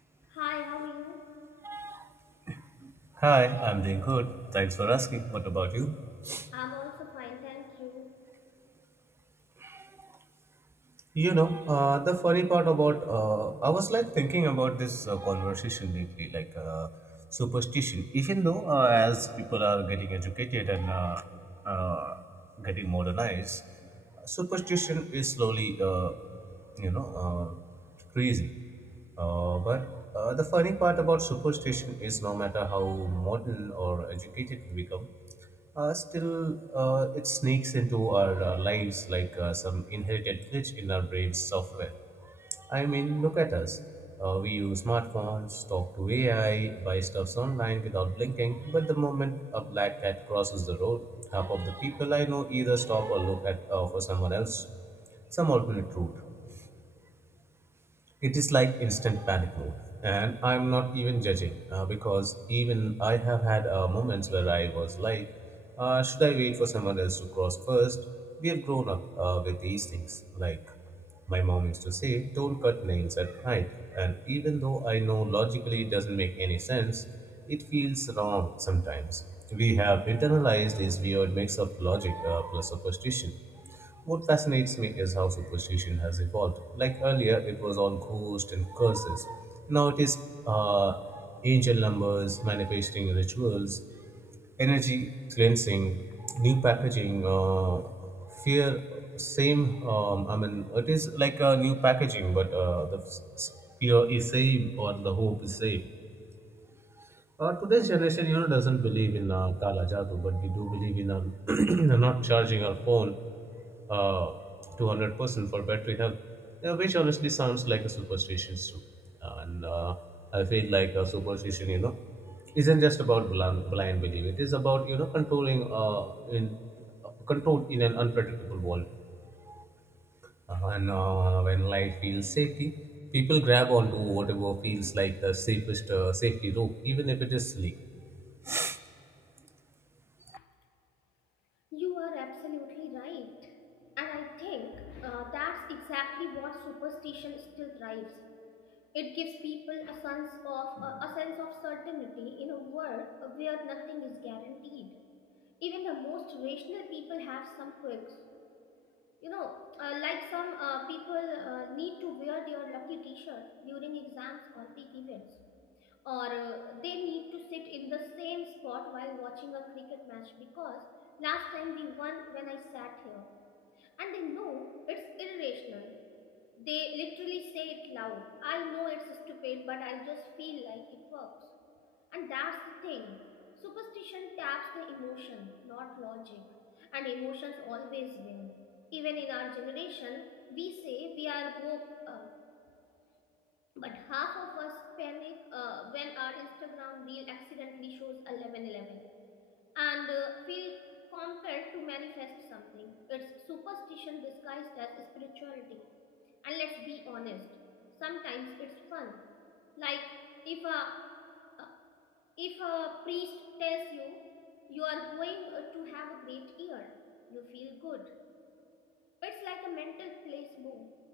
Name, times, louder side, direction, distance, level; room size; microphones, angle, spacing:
voice 1, 0.3-1.3 6.5-8.2 130.5-130.7 140.3-140.5 141.7-143.6 144.0-148.3 148.9-155.0 155.6-158.3 159.2-165.3 166.0-170.9 171.2-173.3 173.8-176.0 176.6-181.4 182.1-183.3 183.6-186.5 186.8-188.6 188.9-192.3 193.8-199.1 199.7-205.9 206.4-207.5 208.0-209.3 209.8-211.2 211.6-211.8 212.4-214.3 214.7-217.0 217.3-218.2 219.2-220.9, left 10 dB, 85° left, 0.8 m, -40 dB
voice 2, 1.6-2.1 2.5-6.5 9.6-9.9 11.1-16.9 17.3-21.3 21.6-22.2 22.6-23.6 24.2-26.2 26.8-27.6 28.1-28.5 29.2-35.1 35.8-41.9 42.4-43.8 44.2-51.1 51.3-54.7 55.3-56.2 58.2-59.7 60.0-65.3 65.8-68.0 68.4-70.6 71.3-77.0 77.5-79.2 79.5-83.3 83.7-90.2 90.5-93.8 94.6-103.5 103.8-105.9 107.0-107.1 107.4-113.2 113.9-114.4 114.7-116.2 116.6-118.8 119.2-120.0 120.3-122.0 122.3-126.6 127.0-128.9 129.5-129.6 130.5-132.8 133.1-137.7 138.5-138.8 140.3-140.4, right 3 dB, 15° right, 0.4 m, -28 dB
20.5 x 19.0 x 3.2 m
cardioid pair, 110°, 17 cm